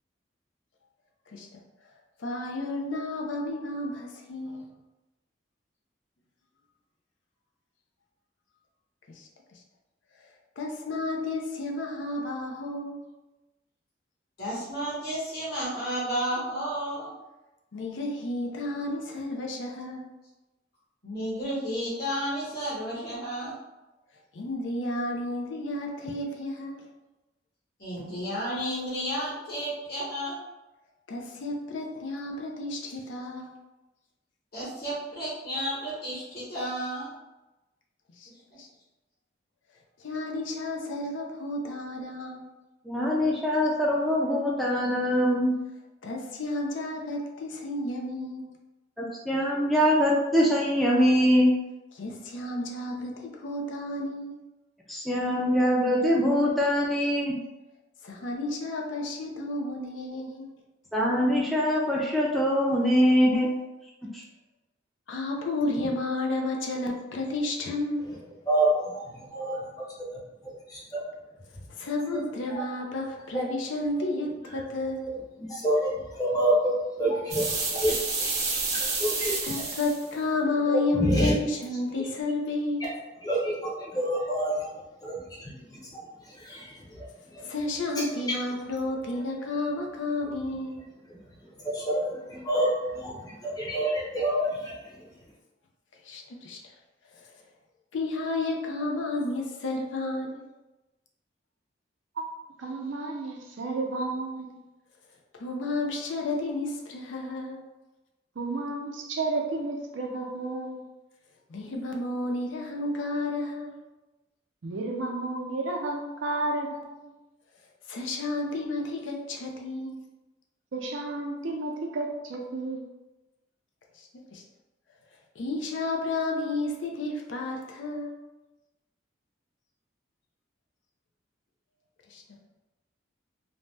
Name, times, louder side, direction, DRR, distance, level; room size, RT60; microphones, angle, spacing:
voice 1, 2.2-4.6 9.1-9.6 10.6-13.0 17.7-20.1 24.3-26.9 31.1-33.5 38.2-38.3 38.6-38.7 40.0-42.5 46.0-48.5 52.0-54.4 58.0-60.5 65.1-68.1 71.7-75.2 79.4-82.9 87.4-90.9 96.0-96.6 97.1-97.3 97.9-100.4 105.4-107.6 111.5-113.8 117.9-120.0 123.9-124.4 125.4-128.1 132.1-132.2, left 2 dB, 85° left, 0 dB, 0.5 m, -32 dB
voice 2, 14.4-17.1 21.0-23.5 27.8-30.4 34.5-37.1, equal, 55° left, -7 dB, 1.2 m, -32 dB
voice 3, 42.8-45.5 49.0-51.5 54.9-57.4 60.9-63.5 64.1-64.2, equal, ahead, -5 dB, 0.4 m, -23 dB
voice 4, 68.5-69.7 70.4-71.0 72.1-72.2 72.5-72.6 73.3-73.5 74.0-74.1 75.1-79.4 80.7-81.4 82.0-82.1 82.8-82.9 83.2-84.7 85.0-87.5 88.0-88.1 91.6-95.0, right 1 dB, 20° left, -5 dB, 0.7 m, -28 dB
sound 1, 77.3-80.1, right 3 dB, 55° right, 0.7 m, -29 dB
voice 5, 102.6-104.6 108.4-110.8 114.6-117.1 120.7-122.8, right 2 dB, 90° right, 1 dB, 0.5 m, -32 dB
2.6 x 2.1 x 3.2 m, 1.0 s
head